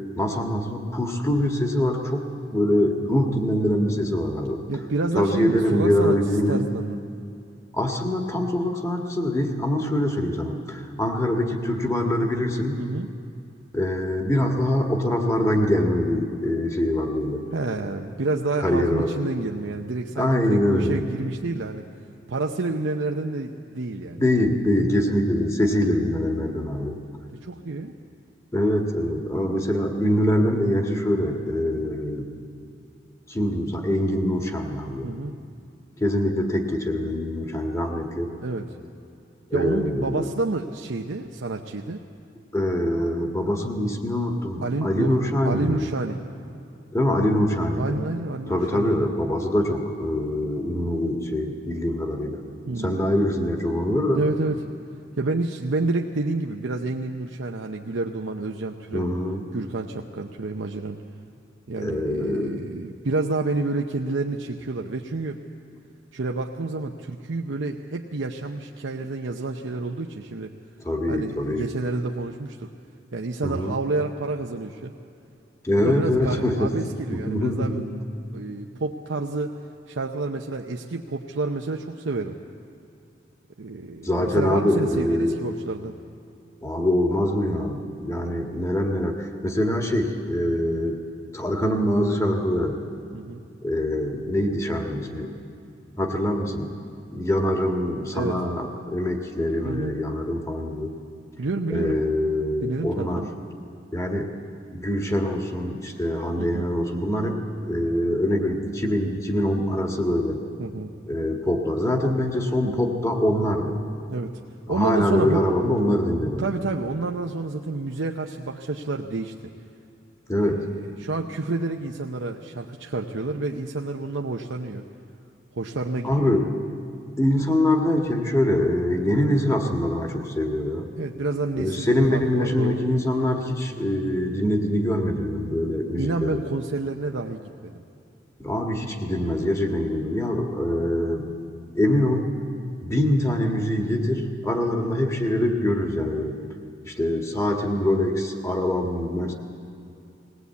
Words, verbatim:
nasıl anlatsam puslu bir sesi var. Çok böyle ruh dinlendiren bir sesi var abi. Ya biraz daha şey, sokak sanatçısı tarzında. Aslında tam sokak sanatçısı da değil ama şöyle söyleyeyim sana. Ankara'daki türkü barları bilirsin. Hı hı. Ee, biraz daha o taraflardan gelme bir e, şeyi var böyle. He, biraz daha halkın içinden gelmiyor yani. Direkt sanki bir şey girmiş değil de hani. Parasıyla ünlenenlerden de değil yani. Değil, değil. Kesinlikle değil. Sesiyle ünlenenlerden abi. E çok iyi. Evet, evet. Ama mesela ünlülerden de gerçi şöyle, e, kim diyeyim sana, Engin Nurşan abi. Kesinlikle tek geçerim Engin Nurşan, rahmetli. Evet. Ya ee, onun babası da mı şeydi, sanatçıydı? E, babasının ismini unuttum. Ali, Ali Nurşani. Ali Nurşani. Değil mi? Ali Nurşani. Aynen, aynen. Tabii tabii. Babası da çok e, ünlü şey, bildiğim kadarıyla. Hı. Sen daha iyi bilirsin ya çok onları da. Evet, evet. Ya ben hiç, ben direkt dediğin gibi biraz Engin Nurşani, hani Güler Duman, Özcan Türe, Gürkan Çapkan, Tülay Macar'ın yani ee... biraz daha beni böyle kendilerini çekiyorlar ve çünkü şöyle baktığım zaman türküyü böyle hep bir yaşanmış hikayelerden yazılan şeyler olduğu için şimdi tabii, hani tabii. geçenlerde konuşmuştuk. Yani insanlar Hı-hı. havlayarak para kazanıyor şu an. Evet, biraz evet. daha abes geliyor yani biraz daha pop tarzı şarkılar mesela, eski popçular mesela çok severim. Zaten abi, seni sevdiğin eski popçulardan. Abi olmaz mı ya? Yani neler neler. Mesela şey, e, Tarkan'ın bazı şarkıları, e, neydi şarkının ismi? Hatırlar mısın? Yanarım sana evet. emeklerimle, yanarım falan gibi. Biliyorum, biliyorum. Ee, onlar, yani Gülşen olsun, işte Hande Yener olsun, bunlar hep e, örnek veriyorum iki bin iki bin on arası böyle hı hı. E, poplar. Zaten bence son pop da onlardı. Evet. Ondan hala böyle arabamda onları dinledim. Tabii tabii. Onlardan sonra zaten müziğe karşı bakış açıları değişti. Evet. Ee, şu an küfrederek insanlara şarkı çıkartıyorlar ve insanlar bundan hoşlanıyor. Hoşlarına gidiyor. Abi, insanlardayken şöyle, yeni nesil aslında daha çok seviyor ya. Evet, biraz daha nesil. Senin benim yaşımdaki insanlar hiç e, dinlediğini görmedim böyle müzikleri. İnan ben konserlerine dahi gitmedim. Abi hiç gidilmez, gerçekten gidilmez. Ya e, emin ol, bin tane müziği getir, aralarında hep şeyleri görürüz yani. İşte saatim Rolex, arabam, Mercedes.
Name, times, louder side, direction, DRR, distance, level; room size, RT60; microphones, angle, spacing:
voice 1, 0.2-4.6 5.2-6.7 7.7-12.8 13.7-17.4 18.6-19.1 20.2-21.1 24.2-27.0 28.5-32.3 33.3-35.1 36.0-38.3 39.5-40.3 42.5-45.9 46.9-48.0 48.5-52.4 52.8-54.2 58.9-59.4 61.8-62.6 70.8-71.7 73.4-73.8 75.6-76.7 77.1-77.9 84.0-85.4 86.6-91.0 91.3-92.8 93.6-95.3 96.0-96.8 97.1-100.9 101.7-103.2 103.9-104.3 104.7-107.4 107.6-110.4 111.1-113.8 114.7-116.4 120.3-120.6 126.0-126.5 127.2-130.9 131.5-136.4 138.4-141.3 141.8-142.3 142.8-146.4 146.9-149.3, left 1 dB, 15° left, 2 dB, 1.7 m, -24 dB
voice 2, 4.7-6.2 6.5-7.0 12.8-13.1 17.5-21.8 22.3-24.2 27.4-27.9 35.0-35.3 38.4-38.7 39.5-42.0 44.6-46.2 47.8-49.1 52.7-53.3 54.1-54.6 55.2-59.1 59.5-61.0 61.7-65.4 66.1-70.5 71.1-72.7 73.1-74.9 75.8-77.8 78.3-79.5 79.9-82.4 83.6-86.0 93.1-93.4 98.1-98.4 99.6-99.9 101.4-102.0 102.6-103.3 106.4-106.7 110.6-110.9 114.1-114.3 114.7-115.4 116.4-119.3 120.4-124.8 125.5-126.3 130.9-132.9 136.0-137.8 144.6-145.0, right 3 dB, 85° right, 2 dB, 0.8 m, -29 dB
20.0 x 18.0 x 8.3 m, 2.6 s
head